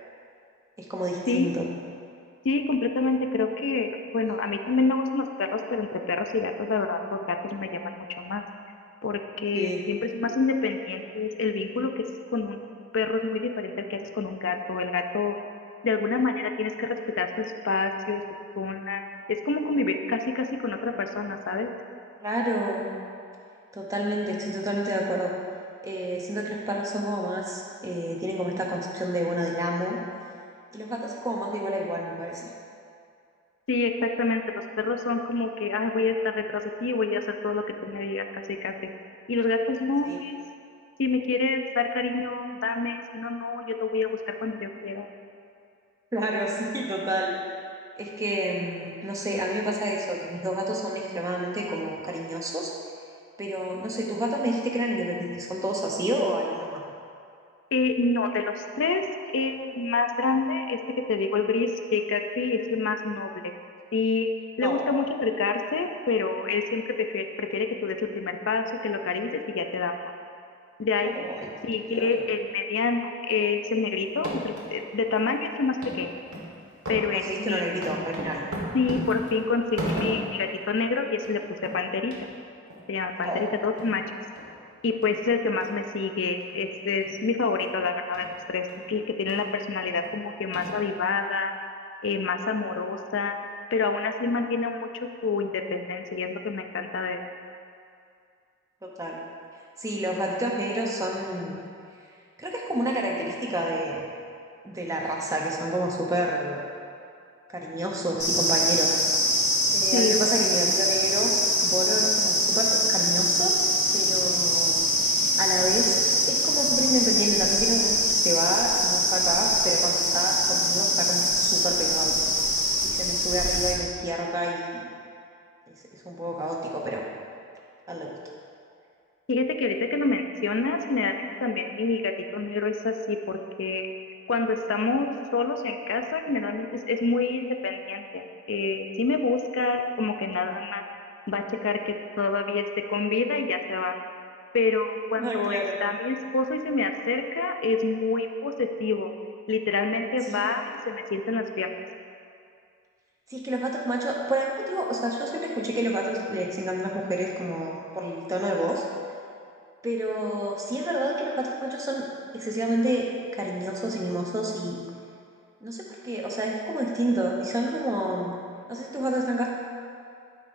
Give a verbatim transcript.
Es como distinto. Sí, sí, completamente. Creo que, bueno, a mí también me gustan los perros, pero entre perros y gatos, la verdad, los gatos me llaman mucho más, porque siempre son Sí, más independientes. El vínculo que haces con un perro es muy diferente al que haces con un gato. El gato, de alguna manera, tienes que respetar su espacio, su zona. Es como convivir casi, casi con otra persona, ¿sabes? claro, totalmente, estoy totalmente de acuerdo. Eh, siento que los perros son como más, eh, tienen como esta concepción de, bueno, del amo, y los gatos es como más de igual a igual, me parece. Sí, exactamente. Los perros son como que, ay, voy a estar detrás de ti, voy a hacer todo lo que tú me digas, casi, casi. Y los gatos no, Sí, es, si me quieres dar cariño, dame, si no, no, yo lo voy a buscar cuando yo quiera. claro, sí, total. Es que, mm, no sé, a mí me pasa eso, que mis dos gatos son extremadamente como cariñosos, pero no sé, tus gatos me dijiste que eran independientes, ¿son todos así o alguno más? Eh, no, de los tres, el más grande, este que te digo, el gris, Jake Gatsby, es el más noble. Sí, le gusta No. mucho acercarse, pero él siempre prefiere, prefiere que tú des el primer paso, que lo acaricies y ya te da amor. De ahí Ay, qué sigue el tierno. mediano, que es el negrito, el- de de tamaño es el más pequeño, pero él Conseguiste uno sí, negrito al final. sí, por fin conseguí mi, mi gatito negro y ese le puse Panterita. Se llama Panterita, todos son Oh, machos. Y pues es el que más me sigue, este es mi favorito, la verdad, de los tres, el que tiene la personalidad como que más avivada, eh, más amorosa, pero aún así mantiene mucho su independencia y es lo que me encanta de él. total. Sí, los gatitos negros son, creo que es como una característica de, de la raza, que son como súper cariñosos y compañeros. Eh, a mí me Sí, pasa que mi gatito negro, Boro, es como súper cariñoso, pero a la vez es como súper independiente. También tiene momentos que se va y no está acá, pero cuando está conmigo está como súper pegado. Y se me sube arriba y me despierta y es, es un poco caótico, pero a él le gusta. fíjate que ahorita que lo mencionas, generalmente también mi gatito negro es así, porque cuando estamos solos en casa, generalmente es, es muy independiente. Eh, sí me busca, como que nada más va a checar que todavía esté con vida y ya se va. Pero Ah, cuando está claro. mi esposo y se me acerca, es muy posesivo. Literalmente va y Sí. se me sienta en las piernas. Sí, es que los gatos machos, por algún motivo, o sea, yo siempre escuché que los gatos les encantan las mujeres como por el tono de voz, pero sí es verdad que los gatos machos son excesivamente cariñosos y mimosos y no sé por qué, o sea, es como distinto y son como, no sé si tus gatos están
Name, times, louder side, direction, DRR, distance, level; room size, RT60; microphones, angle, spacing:
voice 1, 0.8-1.7 9.5-9.8 22.2-22.9 23.7-25.3 25.8-30.0 30.7-32.4 40.1-40.2 46.1-47.3 48.0-52.7 53.4-56.8 64.6-65.0 71.0-71.5 71.9-72.1 77.1-78.4 83.2-83.4 98.8-99.2 99.8-101.6 102.4-104.1 104.6-106.6 107.5-109.4 109.7-113.6 113.9-122.2 122.8-124.9 125.9-127.0 127.9-128.1 145.2-145.8 150.3-150.4 153.3-158.8 159.8-162.1 162.3-164.8 165.6-168.4 168.7-169.5, right 1 dB, 15° right, -1 dB, 0.7 m, -29 dB
voice 2, 2.4-8.4 9.0-12.0 12.3-12.6 12.9-15.4 15.8-18.2 18.6-19.0 19.3-21.7 33.7-38.7 39.3-40.4 41.0-45.1 57.7-59.0 59.3-60.8 61.1-63.5 63.9-64.3 64.6-70.0 70.8-71.3 71.6-76.1 76.9-77.6 78.7-81.4 81.7-82.1 82.9-84.0 84.8-91.5 92.0-93.4 93.7-97.2 109.9-110.2 129.3-133.9 134.3-140.8 141.3-143.9 144.5-149.1 149.5-151.7, left 4 dB, 55° left, 6 dB, 0.4 m, -27 dB
sound 1, 74.1-74.7 75.1-75.2 75.8-76.0 76.3-76.5 76.8-80.4 80.8-80.9 81.2-81.4 81.6-81.8 82.1-82.2 82.7-82.8 83.2-83.3 83.8-83.9 84.4-84.5 85.0-85.1 85.6-85.7 86.4-86.6 87.0-87.2 87.6-87.7 88.1-88.3 88.7-88.8 89.3-89.4 90.0-90.1 90.5-91.1, equal, 85° right, 1.5 m, -34 dB
sound 2, 108.2-123.7, equal, 15° left, 1.2 m, -23 dB
12.0 x 5.4 x 2.6 m, 2.4 s
head